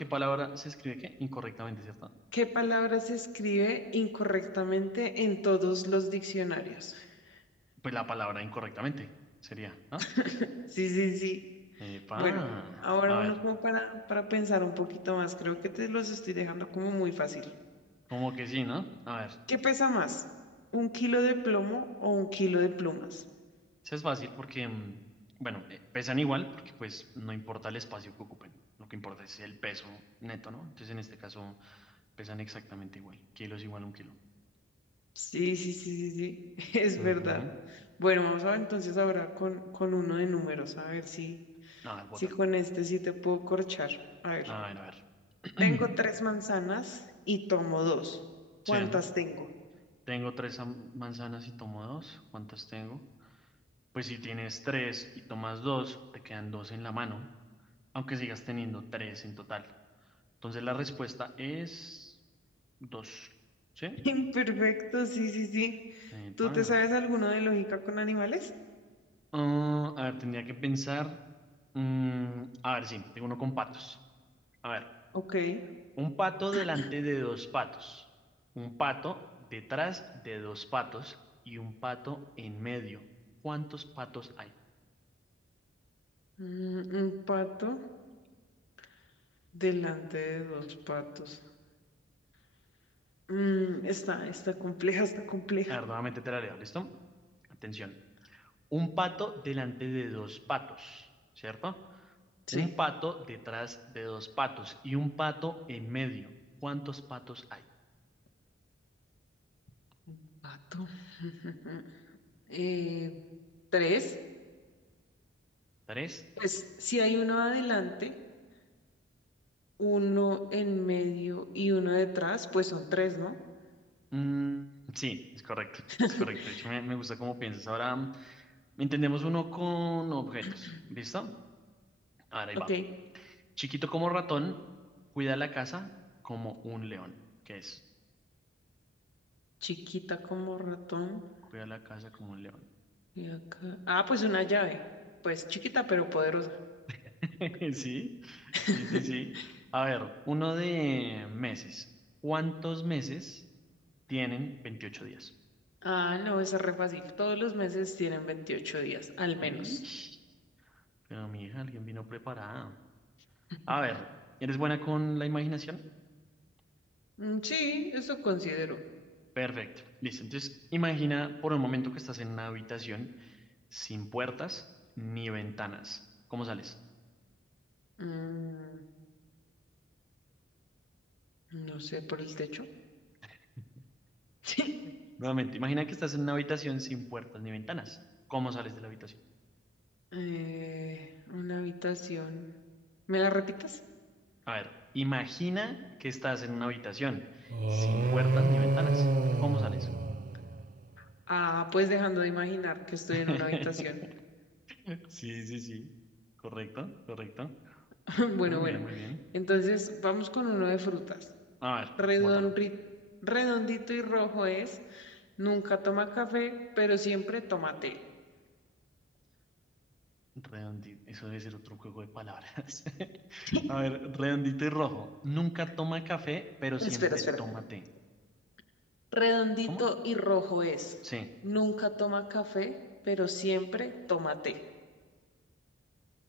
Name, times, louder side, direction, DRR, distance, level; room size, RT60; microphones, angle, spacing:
voice 1, 0.0-1.9 7.8-9.1 9.4-10.0 11.8-13.3 18.1-19.4 23.8-25.0 25.4-28.1 28.4-28.5 28.9-34.1 37.0-37.5 41.8-42.3 44.5-45.0 45.4-45.9 48.6-49.0 50.1-53.0 53.9-56.0 56.2-57.3 57.9-59.7 60.4-62.1 62.8-63.3 63.8-64.0 66.1-66.8 69.3-71.2 71.7-74.0 74.6-74.8 76.0-78.0 78.6-79.2 79.5-81.2 81.5-83.0 83.4-84.5 95.7-96.9 97.6-98.0 98.3-101.1 101.4-101.7 102.5-106.3 106.6-107.6 115.9-116.2 124.1-125.2 125.4-125.8 126.2-128.5 128.8-131.3 132.3-132.7 133.1-134.6 135.2-135.9 136.2-137.1 137.5-137.8 141.5-142.5 146.9-147.0 147.4-149.3 149.7-151.8 152.2-153.4 154.1-155.3 159.4-160.2 161.1-162.7 163.7-164.1 164.4-165.8 169.4-169.7 170.0-173.4 173.7-174.6 175.0-176.0 176.3-176.7 183.3-183.4 185.2-188.0 188.3-189.1 194.5-199.1 199.4-199.9 203.1-203.7 204.8-205.9 206.4-207.8 208.5-209.2 211.6-211.9 212.2-212.5 220.4-223.0 223.3-227.8 229.7-229.9 231.0-231.3, equal, 5° right, 6 dB, 0.9 m, -36 dB
voice 2, 2.3-7.1 10.0-10.5 10.7-11.4 11.8-12.4 12.8-17.5 18.1-18.2 19.5-20.2 20.7-23.2 35.2-37.4 37.7-41.4 41.7-41.9 42.2-44.0 44.2-44.5 45.6-47.0 47.3-48.2 48.7-49.5 64.0-68.5 75.3-75.6 76.5-76.8 86.4-87.8 89.5-91.4 93.3-95.8 102.5-102.7 110.1-111.8 112.5-113.2 113.7-114.1 116.4-118.1 119.8-123.4 126.0-126.7 130.4-130.8 132.7-132.8 139.6-141.2 143.2-144.8 145.2-146.5 148.5-149.0 149.3-149.5 155.8-159.8 167.2-168.8 178.0-178.8 181.5-182.7 184.4-184.7 190.1-192.5 193.1-193.8 201.3-204.0 208.1-211.2 212.0-212.7 213.2-218.0 223.5-223.6 226.8-227.4 229.1-231.0 231.4-232.7 233.1-234.6, left 2 dB, 80° left, 8 dB, 1.4 m, -31 dB
sound 1, 197.5-200.8, right 2 dB, 45° right, 0.5 m, -28 dB
25.0 x 16.0 x 6.6 m, 1.5 s
head